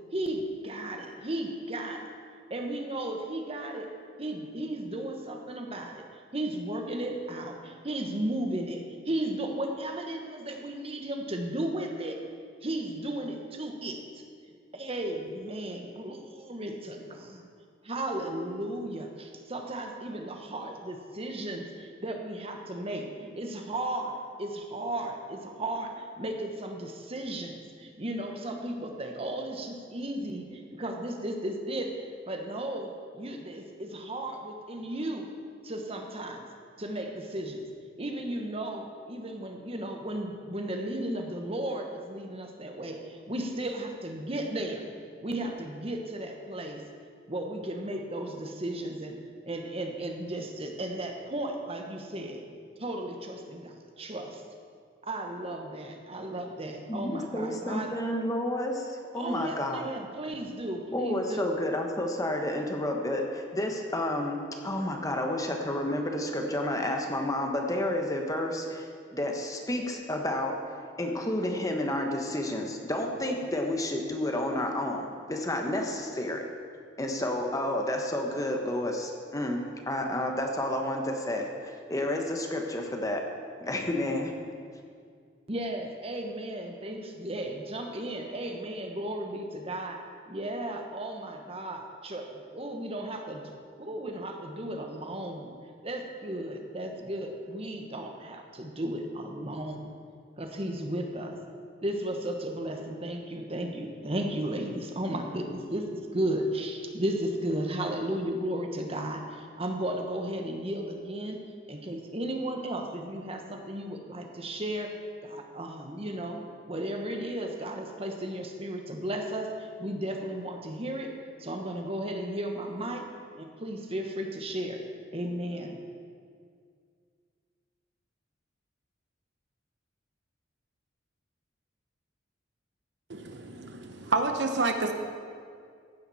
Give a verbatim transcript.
He got it. He got it. And we know if he got it, he, he's doing something about it. He's working it out. He's moving it. He's doing whatever it is that we need him to do with it, he's doing it to it. Amen. Glory to God. Hallelujah. Sometimes even the hard decisions that we have to make, it's hard. It's hard. It's hard making some decisions. You know, some people think, oh, it's just easy because this, this, this, this. But no, you, it's, it's hard within you to sometimes to make decisions. Even you know, even when you know when when the leading of the Lord is leading us that way, we still have to get there. We have to get to that place where we can make those decisions and and and, and just and that point, like you said, totally trusting God. Trust. I love that. I love that. Oh my God. Something, Lois. Oh, oh my yes, God. Ma'am. Please do. Please oh, it's do. So good. I'm so sorry to interrupt it. This, um, oh my God, I wish I could remember the scripture. I'm going to ask my mom, but there is a verse that speaks about including him in our decisions. Don't think that we should do it on our own. It's not necessary. And so, oh, that's so good, Lois. Mm, I, uh, that's all I wanted to say. There is a scripture for that. Amen. Yes, amen. Thanks. Yeah, jump in. Amen. Glory be to God. Yeah. Oh my God. Oh, we don't have to. Oh, we don't have to do it alone. That's good. That's good. We don't have to do it alone because He's with us. This was such a blessing. Thank you. Thank you. Thank you, ladies. Oh my goodness. This is good. This is good. Hallelujah. Glory to God. I'm going to go ahead and yield again in case anyone else, if you have something you would like to share. Um, you know, whatever it is God has placed in your spirit to bless us, we definitely want to hear it. So I'm going to go ahead and yield my mic, and please feel free to share. Amen. I would just like to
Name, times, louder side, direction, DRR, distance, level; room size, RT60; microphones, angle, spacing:
voice 1, 0.1-2.1 2.5-3.9 4.2-12.2 12.6-14.0 14.7-17.4 17.8-31.9 32.3-35.3 35.6-36.5 36.8-37.7 38.0-44.8 45.2-46.8 47.3-49.2 49.4-52.4 52.8-54.4 55.0-57.9 59.1-61.6 85.5-90.0 90.3-93.5 93.8-95.5 95.8-99.9 100.4-101.4 101.8-111.4 111.7-121.1 121.4-123.1 123.3-124.8 125.1-125.8, right 1 dB, 30° right, 3 dB, 1.3 m, -35 dB
voice 2, 56.9-59.9 60.9-70.6 71.0-76.5 77.0-83.3 83.6-84.3, left 1 dB, 20° left, 2 dB, 1.2 m, -30 dB
voice 3, 133.1-134.9, right 3 dB, 65° right, 6 dB, 0.9 m, -29 dB
15.5 x 11.0 x 4.2 m, 2.2 s
head